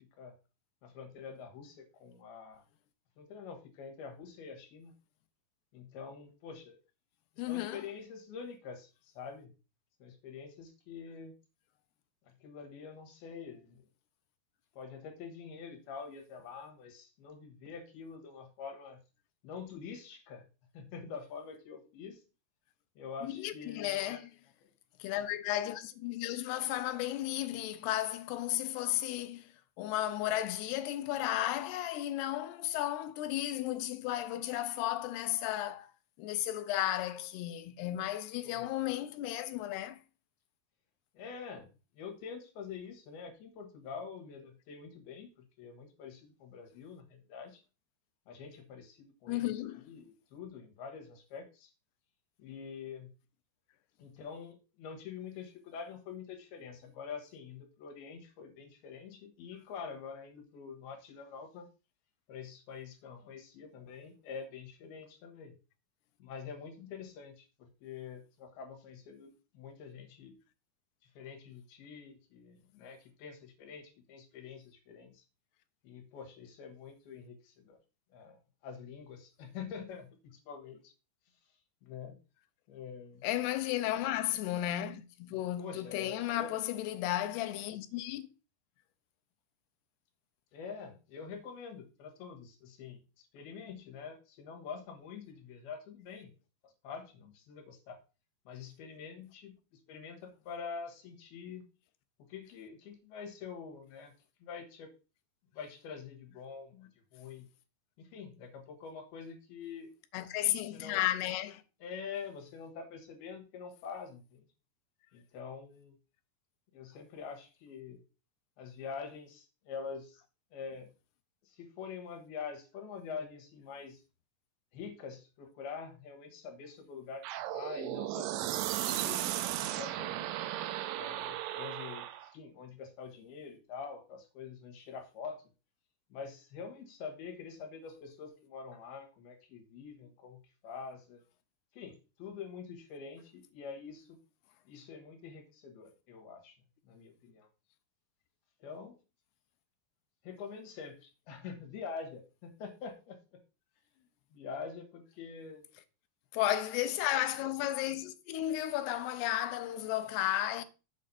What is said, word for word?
fica na fronteira da Rússia com a... A fronteira não, fica entre a Rússia e a China. Então, poxa, são uhum. experiências únicas, sabe? São experiências que aquilo ali eu não sei, pode até ter dinheiro e tal, ir até lá, mas não viver aquilo de uma forma não turística, da forma que eu fiz, eu acho livre, que... né? Que na verdade você viveu de uma forma bem livre, quase como se fosse uma moradia temporária e não só um turismo, tipo, ah, eu vou tirar foto nessa, nesse lugar aqui. É mais viver o momento mesmo, né? É, eu tento fazer isso, né? Aqui em Portugal eu me adaptei muito bem, porque é muito parecido com o Brasil, na realidade. A gente é parecido com eles uhum. aqui, tudo, em vários aspectos. E então não tive muita dificuldade, não foi muita diferença. Agora, assim, indo para o Oriente foi bem diferente. E, claro, agora indo para o Norte da Europa, para esses países que eu não conhecia também, é bem diferente também. Mas é muito interessante, porque tu acaba conhecendo muita gente diferente de ti, que, né, que pensa diferente, que tem experiências diferentes. E, poxa, isso é muito enriquecedor. É, as línguas, principalmente, né? É... Imagina, é o máximo, né? Tipo, poxa, tu tem é... uma possibilidade ali de... É, eu recomendo para todos, assim, experimente, né? Se não gosta muito de viajar, tudo bem, faz parte, não precisa gostar. Mas experimente, experimenta para sentir o que que, que, que vai ser o, né? O que, que vai te, vai te trazer de bom, de ruim. Enfim, daqui a pouco é uma coisa que... Acrescentar, não, né? É, você não está percebendo porque não faz, entende? Então, eu sempre acho que as viagens, elas, é, se forem uma viagem, se for uma viagem assim mais ricas, procurar realmente saber sobre o lugar que está lá e não onde, sim, onde gastar o dinheiro e tal, aquelas coisas, onde tirar foto. Mas realmente saber, querer saber das pessoas que moram lá, como é que vivem, como que fazem. Enfim, tudo é muito diferente e aí isso, isso é muito enriquecedor, eu acho, na minha opinião. Então, recomendo sempre. Viaja. Viaja porque... Pode deixar, eu acho que eu vou fazer isso sim, viu? Vou dar uma olhada nos locais.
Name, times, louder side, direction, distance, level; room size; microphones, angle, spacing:
voice 1, 0.8-2.6 3.2-4.9 5.7-6.8 7.5-8.9 9.2-9.5 10.0-11.3 12.4-13.8 14.8-19.0 19.4-20.4 20.7-22.2 23.0-24.2 38.4-38.7 41.2-41.7 42.0-45.3 45.6-47.6 48.3-51.7 52.4-53.1 54.0-61.7 62.3-65.5 66.2-69.3 69.5-70.4 71.2-75.2 75.8-77.8 78.1-80.9 81.8-82.2 82.7-83.2 85.6-86.5 90.5-93.0 93.3-96.3 96.8-98.0 98.5-99.6 99.9-101.6 102.2-104.1 104.4-104.9 105.5-107.5 108.0-109.9 110.7-111.0 111.8-114.4 115.1-116.0 116.7-118.0 118.6-120.2 120.5-120.9 121.5-124.0 124.7-130.3 130.9-135.4 136.1-141.2 141.7-144.2 144.7-146.6 146.9-147.5 148.6-149.0 150.2-153.4 154.3-155.7, left 6 dB, 75° left, 3.5 m, -46 dB
voice 2, 7.4-7.8 23.2-24.2 25.0-29.5 29.8-35.9 36.2-40.0 49.3-49.8 83.2-88.3 110.1-111.6 156.3-160.6, left 13 dB, 90° left, 2.8 m, -34 dB
sound 1, 127.2-132.3, right 13 dB, 80° right, 2.1 m, -36 dB
7.5 x 6.2 x 4.2 m
omnidirectional pair, 4.6 m